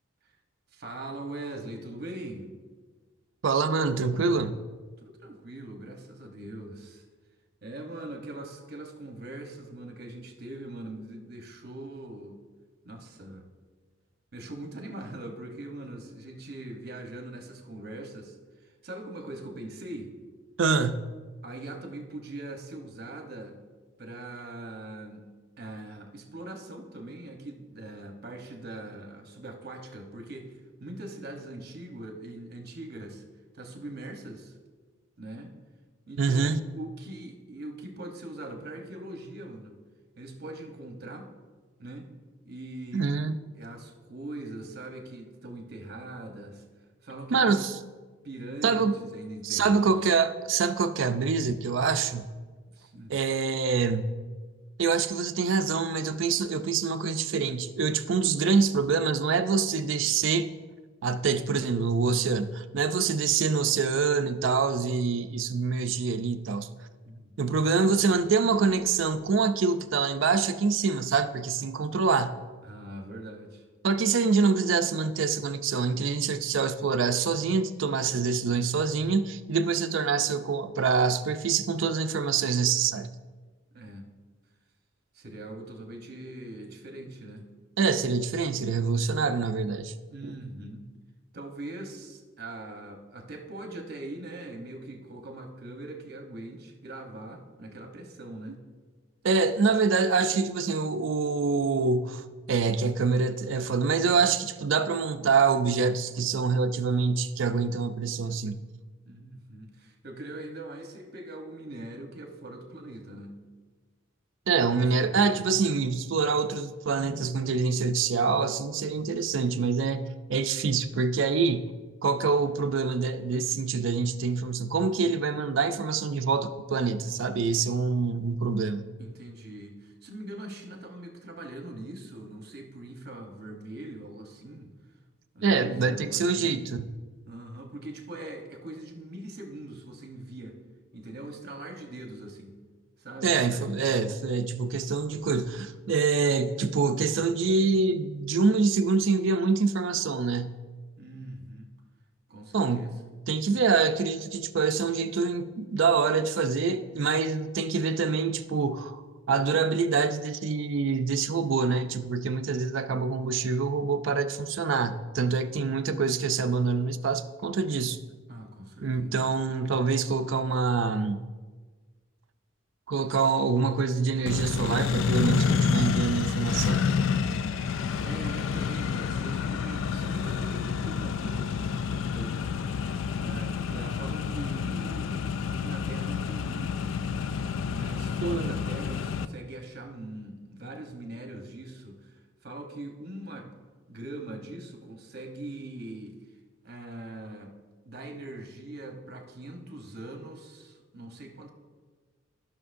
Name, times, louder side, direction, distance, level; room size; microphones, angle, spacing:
voice 1, 0.7-2.5 5.0-7.1 7.6-12.4 12.8-13.4 14.3-20.1 21.4-23.6 24.0-25.3 25.6-33.2 33.5-34.6 35.2-35.5 36.1-39.8 40.2-41.3 41.8-42.1 42.4-43.0 43.6-46.6 47.0-47.6 48.2-50.0 52.7-53.2 67.0-67.3 72.6-73.6 83.7-84.1 85.1-87.4 90.1-90.9 91.3-98.6 109.0-113.4 115.0-115.3 129.0-134.7 135.3-136.7 137.3-140.6 140.9-142.6 143.0-143.4 151.0-151.7 152.3-152.9 168.3-169.4 178.0-187.0 187.7-196.2 196.6-197.5 197.8-201.5, right 1 dB, 55° right, 1.0 m, -42 dB
voice 2, 3.4-4.6 20.6-21.1 36.2-36.6 42.9-43.4 47.3-47.7 48.6-49.0 49.4-52.3 53.1-54.1 54.8-60.5 61.0-66.7 67.4-72.4 73.8-83.1 87.8-89.9 90.2-90.3 99.2-108.6 114.5-120.0 120.3-121.7 122.0-128.8 135.4-136.8 143.2-150.5 152.5-152.9 153.3-168.0 168.8-171.2 172.9-176.8 188.2-188.5, right 5 dB, 75° right, 0.4 m, -26 dB
Accelerating revving vroom, 174.3-189.3, left 6 dB, 85° left, 0.3 m, -29 dB
13.5 x 5.9 x 2.6 m
head